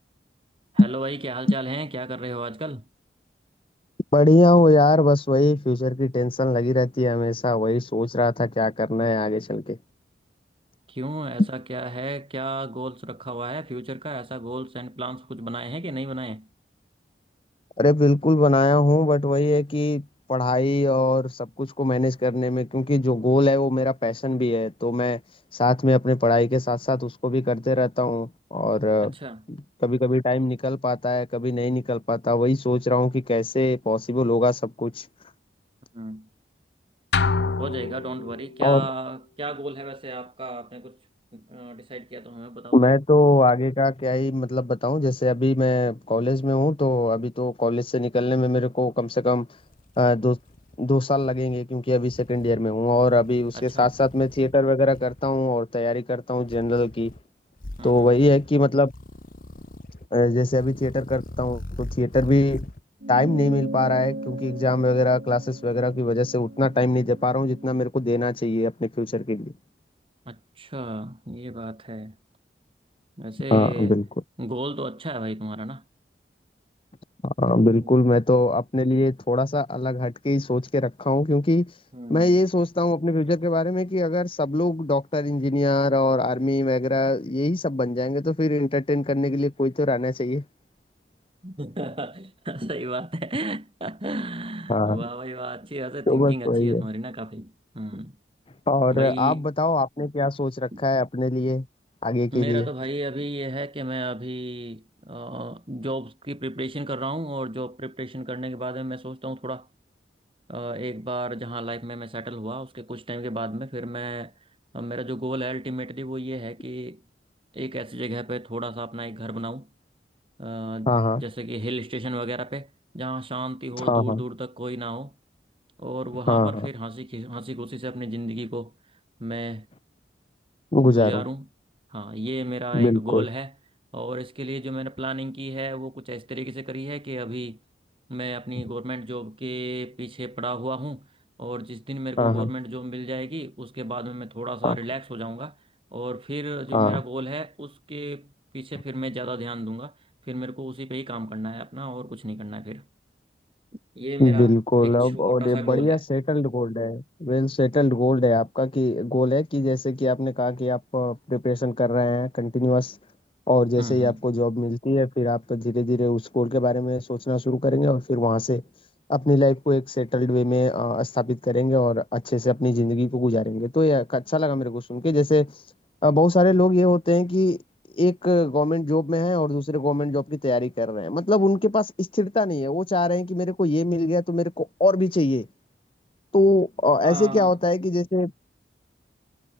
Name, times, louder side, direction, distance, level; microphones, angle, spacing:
voice 1, 0.7-2.9 10.9-16.5 29.0-29.4 35.9-36.3 37.6-41.0 41.3-42.9 53.5-53.9 57.8-58.1 70.3-72.2 73.2-74.0 74.4-75.8 77.8-78.0 81.9-82.4 91.4-98.2 98.9-99.5 100.7-100.9 102.3-109.7 110.5-114.3 114.7-117.0 117.5-119.7 120.4-125.1 125.8-128.7 129.2-129.7 130.8-131.4 131.9-133.5 133.9-137.6 138.1-141.1 141.4-145.6 145.9-148.3 148.5-149.9 150.3-152.8 153.9-154.5 154.8-156.0 163.8-164.2 187.0-187.5, right 1 dB, 30° right, 5.0 m, -33 dB
voice 2, 4.1-9.8 11.4-11.5 17.8-25.2 25.5-29.1 29.5-35.1 38.6-38.9 42.7-49.6 50.0-50.4 50.8-57.1 57.8-58.9 60.1-62.7 63.1-69.5 73.5-74.0 77.2-81.8 82.1-90.4 94.7-95.0 96.1-96.9 98.7-101.6 102.0-102.7 120.9-121.2 123.8-124.2 126.3-126.7 130.7-131.2 132.7-133.2 142.2-142.5 144.6-144.8 146.7-147.0 154.2-163.0 163.5-168.6 169.1-175.7 176.0-177.6 178.0-185.5 186.3-188.3, left 2 dB, 30° left, 0.8 m, -22 dB
sound 1, 37.1-38.6, left 4 dB, 80° left, 0.7 m, -25 dB
sound 2, 49.6-50.8 51.1-51.6 52.0-52.6 53.0-54.6 54.9-55.4 56.4-57.2 57.6-58.5 58.9-60.1 60.5-62.8, left 1 dB, 50° left, 1.3 m, -40 dB
sound 3, 63.0-67.8, right 1 dB, 65° right, 3.2 m, -35 dB
head